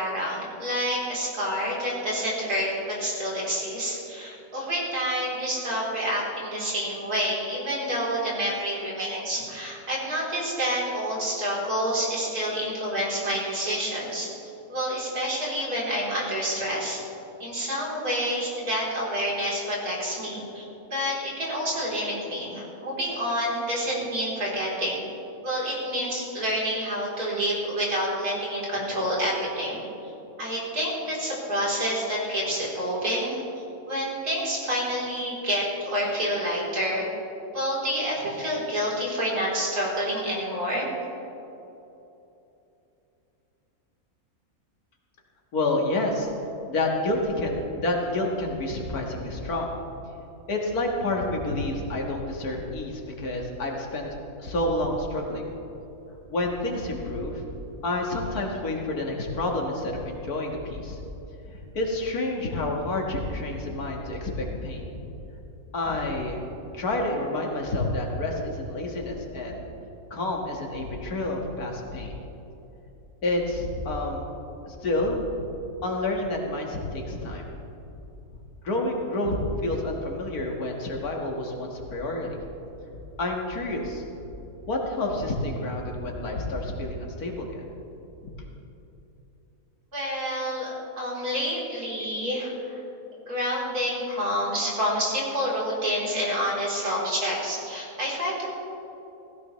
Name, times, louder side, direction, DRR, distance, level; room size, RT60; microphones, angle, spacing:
voice 1, 0.0-17.0 17.4-25.0 25.4-29.9 30.4-33.4 33.9-37.1 37.5-40.9 89.9-92.8 93.3-98.5, equal, 90° right, -6 dB, 4.0 m, -28 dB
voice 2, 45.5-46.3 46.7-49.7 50.5-54.1 54.4-55.5 56.3-57.5 57.8-61.0 61.5-65.1 65.7-66.4 66.7-69.6 70.1-72.1 73.2-74.3 74.7-75.2 75.8-77.5 78.6-82.4 83.2-84.0 84.7-87.6 88.2-88.3, left 2 dB, 85° left, 0 dB, 2.2 m, -29 dB
16.5 x 15.5 x 3.1 m, 2.9 s
omnidirectional pair, 1.6 m